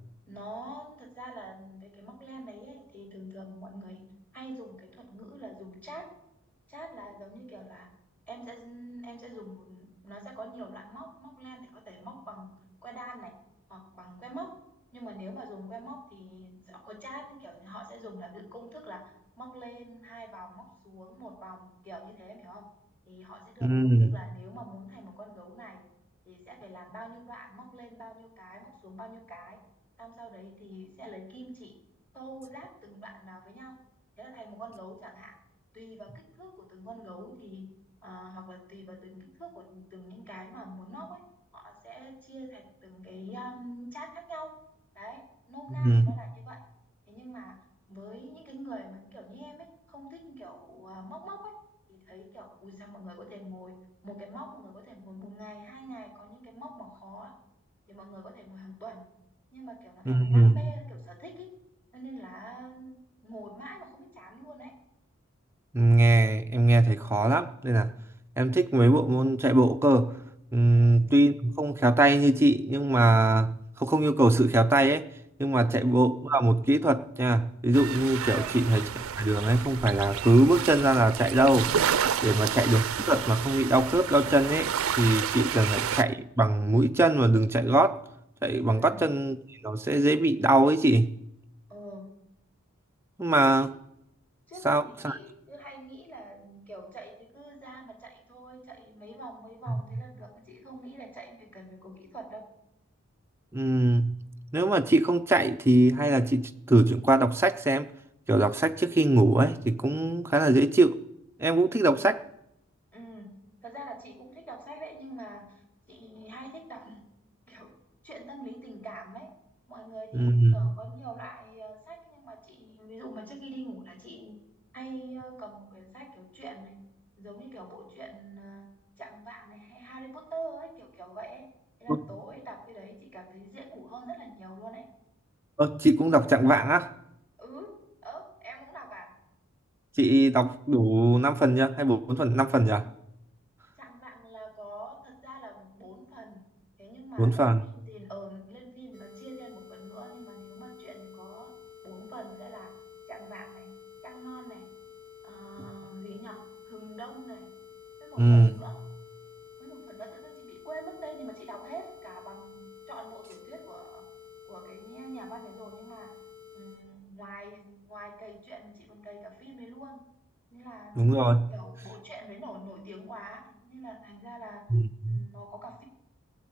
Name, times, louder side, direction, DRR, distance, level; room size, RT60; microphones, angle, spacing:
voice 1, 0.3-4.0 4.3-6.1 6.7-7.9 8.3-13.3 13.7-14.5 14.9-19.0 19.4-22.6 23.1-25.8 26.2-29.6 30.0-31.7 32.1-33.8 34.2-35.4 35.7-37.7 38.0-41.2 41.5-44.5 44.9-45.2 45.5-46.6 47.1-47.6 47.9-51.5 51.9-53.7 54.0-57.3 57.9-59.0 59.5-61.5 61.9-63.0 63.2-64.7 70.7-71.0 75.5-75.8 78.3-78.6 82.2-82.5 88.7-89.0 91.7-92.1 93.3-93.7 94.5-102.4 112.9-113.3 113.6-115.6 115.9-117.0 117.5-117.7 118.0-119.3 119.7-124.3 124.7-126.8 127.2-128.7 129.0-131.4 131.8-134.9 137.4-137.7 138.0-139.1 143.7-146.4 146.8-151.5 151.8-152.7 153.1-153.7 154.0-154.7 155.2-156.4 156.7-157.5 158.0-158.8 159.6-164.1 164.5-166.1 166.5-170.0 170.5-171.1 171.5-174.6 175.1-175.9, right 1 dB, 10° left, 1 dB, 2.9 m, -45 dB
voice 2, 23.6-24.2 45.8-46.1 60.1-60.7 65.7-68.0 68.4-70.2 70.5-75.1 75.4-81.7 82.2-84.7 85.0-88.0 88.4-89.4 89.6-91.1 93.2-93.7 94.6-95.2 99.7-99.8 103.5-104.2 104.5-107.9 108.3-111.0 111.4-112.2 120.1-120.7 131.9-132.0 135.6-136.9 140.0-142.9 147.2-147.6 158.2-158.6 171.0-171.5 174.7-175.3, right 2 dB, 10° right, 7 dB, 0.5 m, -22 dB
sound 1, 77.7-86.0, right 8 dB, 70° right, 0.5 m, -30 dB
sound 2, 148.9-166.8, left 9 dB, 25° left, 6.8 m, -50 dB
16.5 x 8.3 x 8.7 m, 0.83 s
head